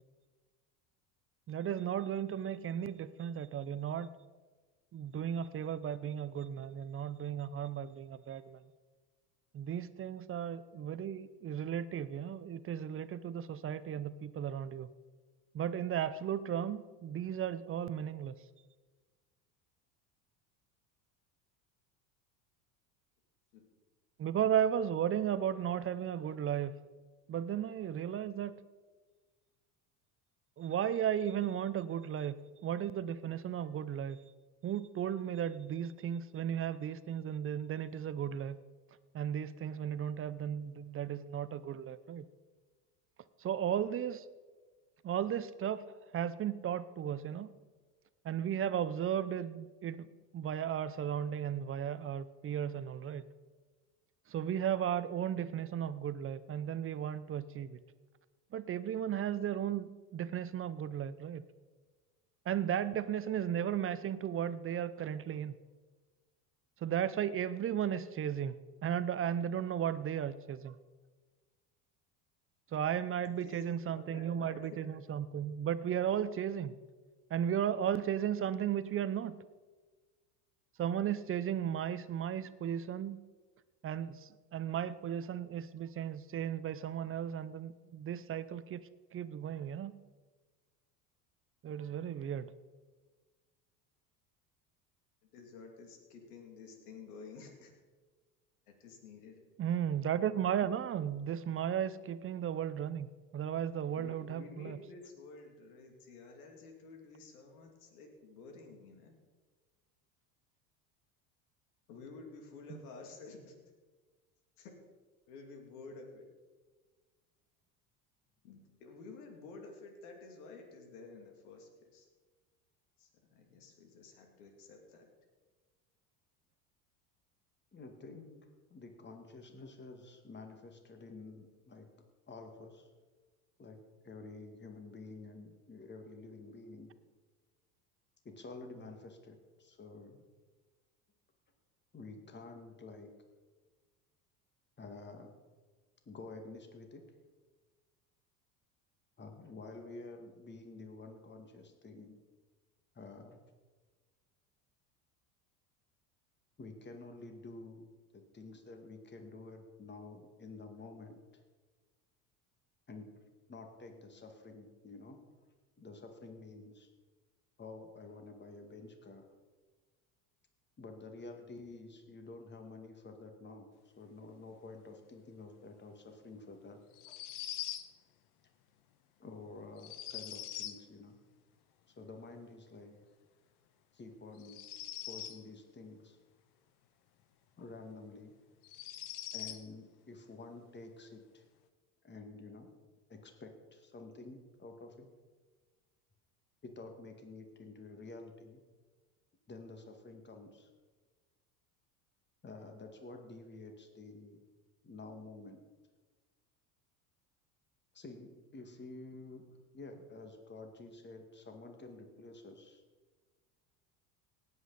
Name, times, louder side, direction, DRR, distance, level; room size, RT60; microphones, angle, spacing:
voice 1, 1.5-4.1 4.9-8.6 9.5-14.9 15.5-18.3 24.2-26.8 27.3-28.6 30.6-34.2 34.6-38.6 39.1-42.3 43.4-44.3 45.0-45.8 46.1-47.5 48.2-53.2 54.3-57.8 58.5-61.4 62.5-65.6 66.8-68.5 68.8-70.8 72.7-76.7 77.3-79.4 80.8-83.2 83.8-89.9 91.6-92.5 99.6-104.8 112.7-112.8, right 9 dB, 30° right, 15 dB, 0.6 m, -35 dB
voice 2, 73.4-74.9 95.2-97.7 98.7-99.4 104.0-109.1 111.9-113.6 114.6-114.7 115.3-116.2 118.4-122.1 123.0-125.1, left 4 dB, 80° left, 3 dB, 2.8 m, -51 dB
voice 3, 127.7-131.9 132.3-132.9 133.6-136.9 138.2-140.2 141.9-143.1 144.8-145.3 146.1-147.0 149.2-152.2 153.0-153.4 156.6-157.9 158.1-161.4 162.9-163.1 163.5-165.2 165.8-166.9 167.6-169.3 170.8-173.7 174.0-176.8 179.2-181.2 182.0-183.0 183.9-184.6 185.1-186.2 187.6-188.3 189.3-191.5 192.0-192.7 193.1-195.1 196.6-198.6 199.5-200.7 202.4-204.4 204.8-205.6 207.9-209.5 209.7-212.8, left 3 dB, 25° left, 5 dB, 2.1 m, -50 dB
powerful owl whistle, 176.9-177.9 179.8-180.8 184.4-185.4 187.6-187.7 188.6-189.6, left 12 dB, 60° left, 1.2 m, -42 dB
18.5 x 8.4 x 4.2 m, 1.4 s
hypercardioid pair, 85°, 44 cm